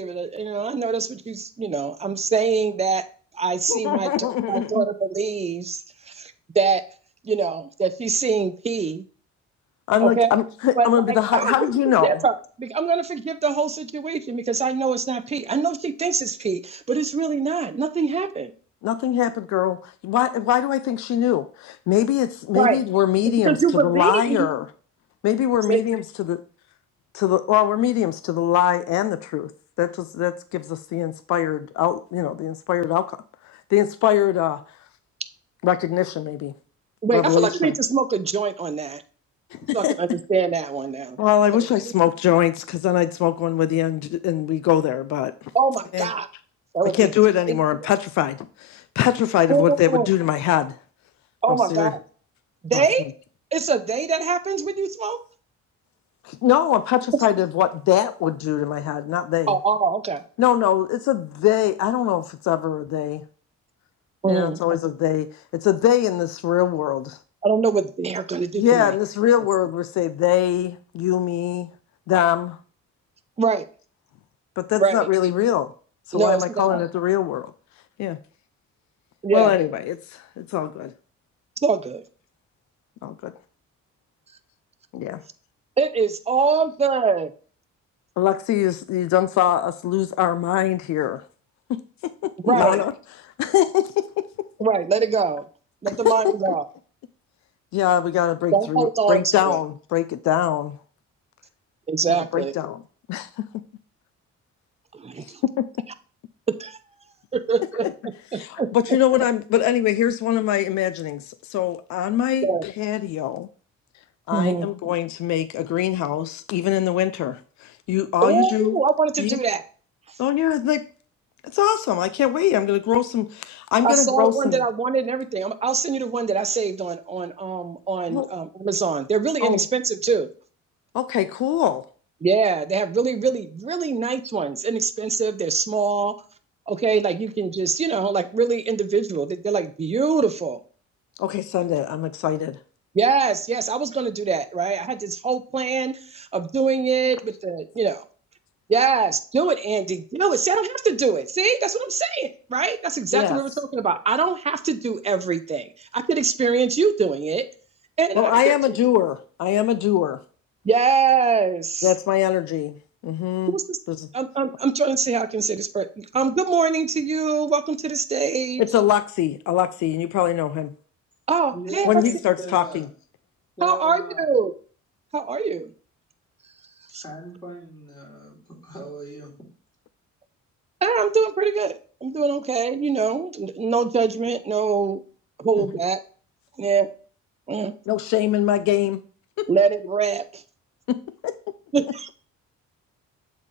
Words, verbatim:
You know, I know that's what you, you know, I'm saying that I see my, da- my daughter believes that, you know, that she's seeing P. I'm like, Okay. I'm, I'm But gonna be the. like, How, how did you know? I'm going to forgive the whole situation because I know it's not P. I know she thinks it's P, but it's really not. Nothing happened. Nothing happened, girl. Why? Why do I think she knew? Maybe it's maybe Right. we're Because mediums you to the believe. liar. Maybe we're Say- mediums to the to the well, we're mediums to the lie and the truth. That just that gives us the inspired out, you know, the inspired outcome, the inspired uh, recognition, maybe Wait, I feel like you need revelation. to smoke a joint on that so I can understand that one now. Well, I wish I smoked joints because then I'd smoke one with you and and we go there, but Oh my yeah, God. That I would can't be do it anymore. I'm petrified, petrified of what they would do to my head. Oh I'm my serious. God. They? It's a day that happens when you smoke? No, I'm petrified of what that would do to my head, not they. Oh, oh, okay. No, no, it's a they. I don't know if it's ever a they. Yeah, it's Mm. always a they. It's a they in this real world. I don't know what they're going to do to Yeah, in my. this real world, we say they, you, me, them, Right, but that's not right. really real. So why No, am I it's calling not. it the real world? Yeah. Well, Yeah, anyway, it's it's all good. it's all good. All good. Yeah. It is all good. Alexi, you, you done saw us lose our mind here. Right, Lana. right. Let it go. Let the mind go. Yeah, we gotta break Don't through, hold on break to it. down, break it down. Yeah, break Exactly. down. But you know what I'm, but anyway, here's one of my imaginings. So on my Yeah. patio, I Mhm. am going to make a greenhouse, even in the winter. You, all you do, Oh, I wanted to do you, that. oh yeah, like, it's awesome. I can't wait. I'm gonna grow some, I'm I gonna saw grow one that some, I wanted and everything. I'm, I'll send you the one that I saved on on um on well, um, Amazon. They're really oh, inexpensive too. okay, cool. Yeah, they have really, really, really nice ones. Inexpensive. They're small. Okay, like you can just, you know, like really individual. They- They're like beautiful. Okay, send it. I'm excited. Yes, yes. I was going to do that, right? I had this whole plan of doing it with the, you know, yes, do it, Andy. Do it. See, I don't have to do it. See, that's what I'm saying, right? That's exactly what we're Yes. talking about. I don't have to do everything. I could experience you doing it, and Well, I I am a could, doer. I am a doer. yes. That's my energy. Mm-hmm. Who's this? There's, I'm, I'm, I'm trying to see how I can say this. Per- um, good morning to you. Welcome to the stage. it's Alexi, Alexi, and you probably know him Oh, hey, when he Alexi. starts talking. How are you? How are you? I'm fine. Uh, how are you? I'm doing pretty good. I'm doing okay. You know, n- no judgment, no hold back. Yeah. Mm. No shame in my game. Let it rap.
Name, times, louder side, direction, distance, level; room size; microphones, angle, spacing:
voice 1, 0.0-3.0 3.3-5.8 6.1-6.8 7.2-9.0 10.0-10.3 10.8-11.5 12.0-18.5 22.5-22.8 23.2-24.5 25.7-25.8 37.0-39.0 39.7-41.2 45.5-46.3 46.7-47.1 47.5-47.6 49.5-50.1 51.4-51.9 52.6-53.0 53.5-55.2 59.5-60.2 64.2-64.6 67.4-68.9 73.4-73.7 74.8-75.1 76.1-76.8 79.2-79.5 81.6-82.0 85.8-87.3 92.5-92.8 94.6-95.5 95.8-96.7 98.5-99.6 101.9-102.5 104.9-105.4 106.5-106.8 107.3-108.7 112.4-112.6 114.3-114.7 118.2-119.6 123.8-130.3 132.2-136.1 136.7-140.6 142.9-148.0 148.7-157.4 158.0-158.5 160.6-161.9 163.5-163.8 164.1-168.6 171.3-172.0 173.6-174.5 175.1-175.7 176.9-177.0 180.8-185.0 185.4-186.0 186.6-186.9 187.5-187.7 189.5-190.4 191.7-192.1, right 5 dB, 20° right, 0.6 m, -23 dB
voice 2, 3.7-4.9 9.9-12.2 18.8-23.6 23.8-24.7 25.2-26.4 27.1-29.5 29.8-33.2 33.5-34.6 35.6-36.5 37.1-37.7 39.5-39.9 41.2-45.5 45.9-46.1 46.9-50.8 51.5-51.9 52.7-52.9 56.2-59.6 60.4-63.2 64.3-65.3 65.5-67.2 68.6-71.7 72.1-72.6 74.6-75.7 76.1-77.5 78.0-78.2 79.3-80.9 83.0-83.3 84.9-85.2 88.2-91.2 92.2-92.9 93.2-94.2 95.9-96.3 97.7-100.8 102.3-102.8 103.1-103.4 105.6-105.7 107.8-107.9 108.3-113.5 114.3-118.8 119.2-119.4 120.2-120.8 121.5-124.6 128.1-128.3 129.4-129.6 130.9-131.8 141.2-142.6 153.1-153.4 158.1-160.2 161.8-162.8 163.0-163.5 163.9-164.1 168.6-170.7 171.8-172.9 185.6-185.7 187.9-189.0 189.4-189.5 190.9-191.3, left 12 dB, 70° left, 0.4 m, -22 dB
voice 3, 171.5-172.9 173.6-174.3 177.0-179.4, right 1 dB, 15° left, 3.4 m, -38 dB
7.2 x 4.2 x 3.2 m
cardioid pair, 90°, 30 cm